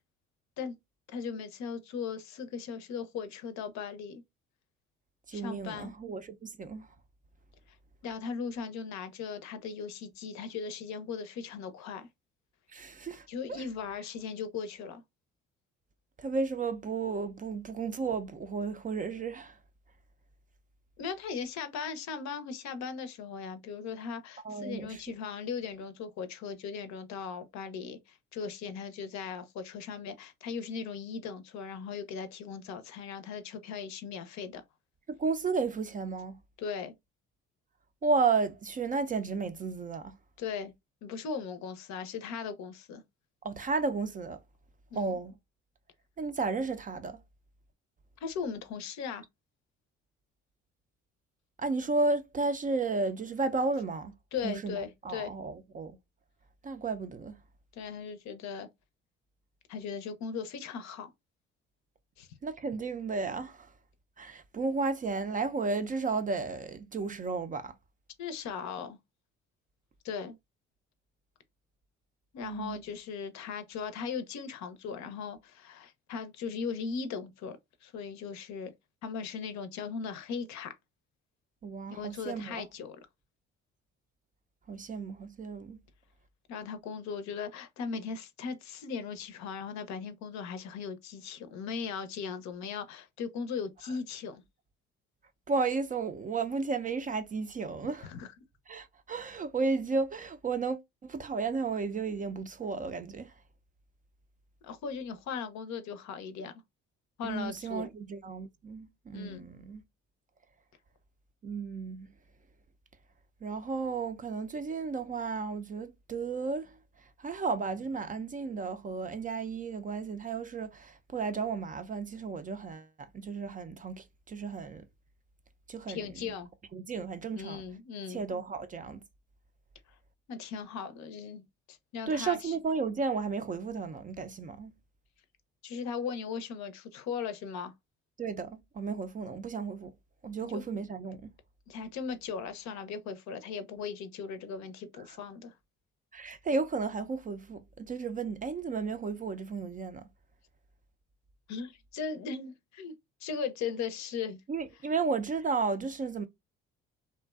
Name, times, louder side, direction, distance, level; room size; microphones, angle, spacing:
voice 1, 1.1-4.2 5.3-5.9 8.0-12.1 13.3-15.0 21.0-34.6 36.6-36.9 40.4-40.7 41.0-43.0 44.9-45.1 48.2-49.2 54.3-55.3 57.7-58.7 59.7-61.1 62.2-62.3 68.2-69.0 70.0-70.4 72.3-77.6 77.8-78.7 79.0-80.7 81.9-83.0 86.5-94.4 98.1-98.3 104.6-106.5 107.2-107.9 109.1-109.5 125.9-126.5 127.4-128.2 130.3-132.5 135.6-137.7 140.4-140.6 141.7-145.5 151.5-152.9 153.2-154.4, left 6 dB, 65° left, 0.6 m, -38 dB
voice 2, 5.3-6.9 12.7-13.6 16.2-19.6 24.4-25.0 35.1-36.4 38.0-40.2 43.4-44.4 44.9-45.4 46.2-47.2 51.6-54.1 54.4-56.0 56.6-57.4 62.4-63.7 64.2-67.7 72.4-72.8 81.6-82.6 84.7-85.8 95.5-98.1 98.7-103.3 107.2-109.8 111.4-112.1 113.4-124.9 125.7-126.3 126.7-127.6 128.1-129.0 132.1-134.8 138.2-139.9 140.2-141.3 146.1-150.1 154.5-156.3, right 4 dB, 30° right, 0.3 m, -33 dB
2.6 x 2.1 x 2.3 m
hypercardioid pair, 60°, 31 cm